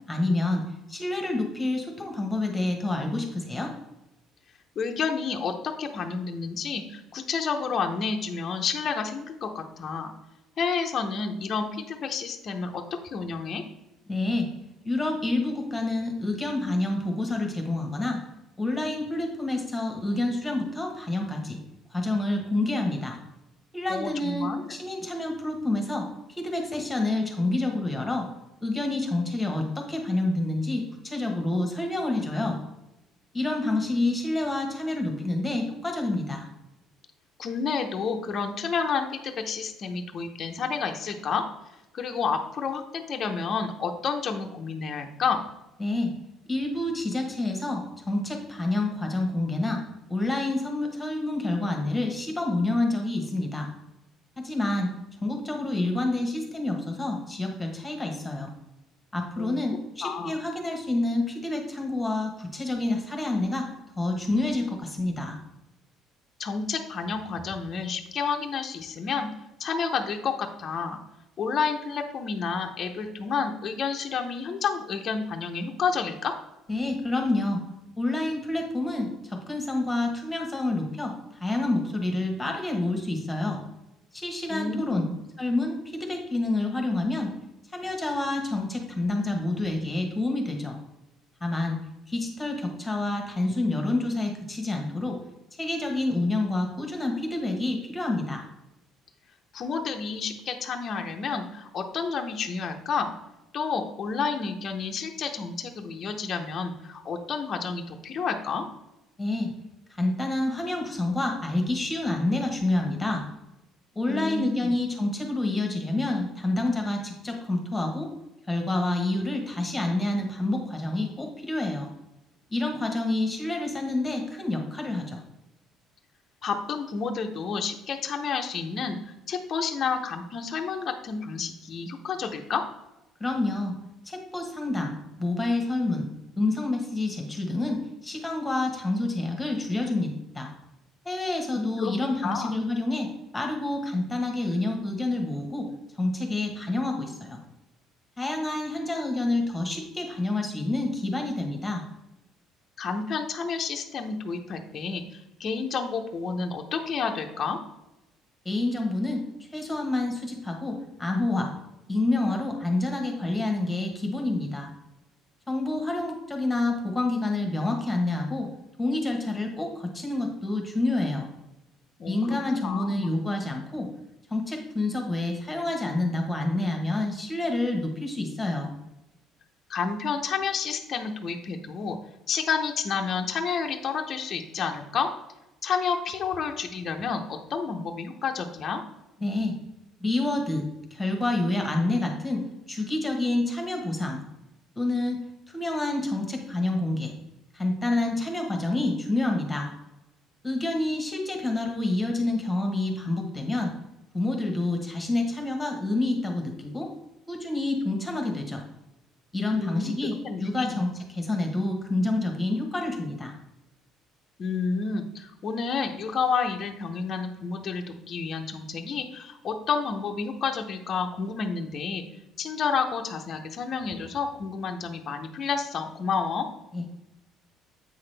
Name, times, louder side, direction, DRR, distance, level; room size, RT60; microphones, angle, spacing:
voice 1, 0.1-0.6 0.9-3.7 14.1-14.5 14.8-18.2 18.6-21.6 21.9-23.2 23.7-26.1 26.4-28.3 28.6-32.6 33.3-36.5 45.8-46.1 46.5-49.8 50.1-53.7 54.4-54.9 55.2-58.5 59.1-63.7 63.9-65.4 76.7-77.6 78.0-83.6 84.1-85.1 85.4-87.3 87.7-90.8 91.4-91.8 92.1-95.2 95.5-98.4 109.2-109.5 110.0-113.2 113.9-118.1 118.5-121.9 122.5-125.2 133.2-133.8 134.0-136.1 136.4-140.5 141.0-145.7 146.0-147.4 148.2-151.8 158.4-159.2 159.5-161.5 161.9-164.7 165.5-168.5 168.8-171.3 172.1-173.9 174.3-178.7 189.2-189.6 190.0-190.6 190.9-194.2 194.8-197.1 197.5-199.7 200.4-203.7 204.1-206.9 207.3-208.6 209.3-213.4 226.7-226.9, left 2 dB, 10° left, 2 dB, 1.1 m, -28 dB
voice 2, 4.8-10.1 10.6-13.6 23.9-24.7 26.7-26.8 37.4-41.4 41.9-45.4 59.4-59.6 60.0-60.3 66.4-69.3 69.6-71.0 71.4-76.3 84.5-85.1 99.5-103.1 103.5-108.6 114.1-114.7 126.4-129.0 129.3-132.6 141.5-141.9 142.2-142.5 152.8-157.6 172.0-172.4 172.6-173.0 179.7-182.0 182.3-185.1 185.6-188.8 209.6-210.7 214.4-222.0 222.4-226.5, left 5 dB, 35° left, 3 dB, 0.6 m, -30 dB
8.1 x 5.9 x 3.3 m, 0.98 s
cardioid pair, 175°, 0 cm